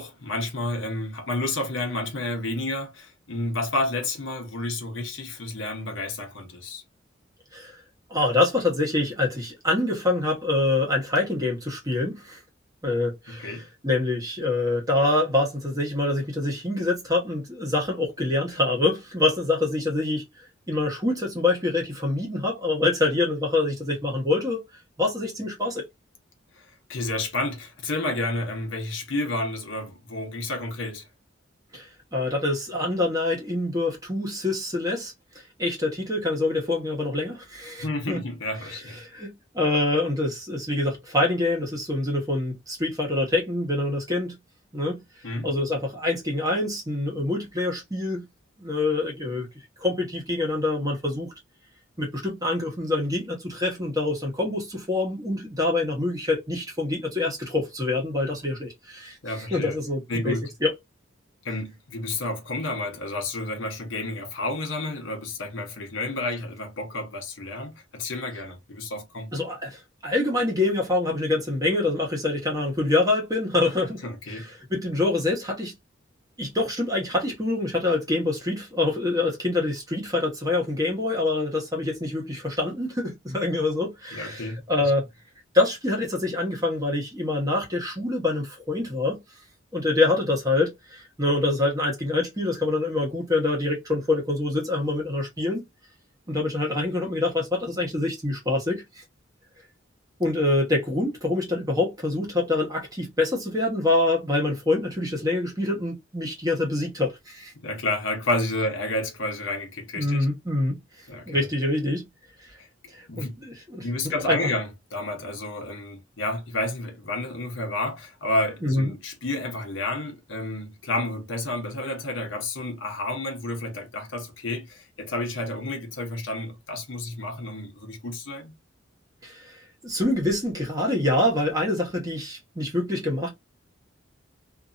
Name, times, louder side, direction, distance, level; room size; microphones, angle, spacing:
voice 1, 0.0-6.8 13.3-13.7 26.6-26.7 26.9-31.1 37.8-39.0 45.2-45.5 59.2-59.7 60.1-60.5 61.4-69.3 74.0-74.5 84.1-84.9 107.6-110.3 111.1-111.7 113.1-113.4 113.8-128.5, left 2 dB, 80° left, 0.9 m, -30 dB
voice 2, 8.1-12.4 12.8-20.2 20.7-24.6 25.0-25.8 31.7-35.1 35.6-38.2 38.6-44.4 44.7-45.0 45.4-48.3 48.6-49.5 49.8-51.3 52.0-60.4 60.6-60.7 69.3-75.7 76.4-85.0 85.5-89.2 89.7-95.6 96.3-99.0 100.2-107.5 110.0-110.8 111.3-112.1 113.0-114.4 118.6-118.9 129.2-129.6 129.8-133.3, left 2 dB, 20° right, 1.1 m, -25 dB
2.7 x 2.6 x 2.5 m
head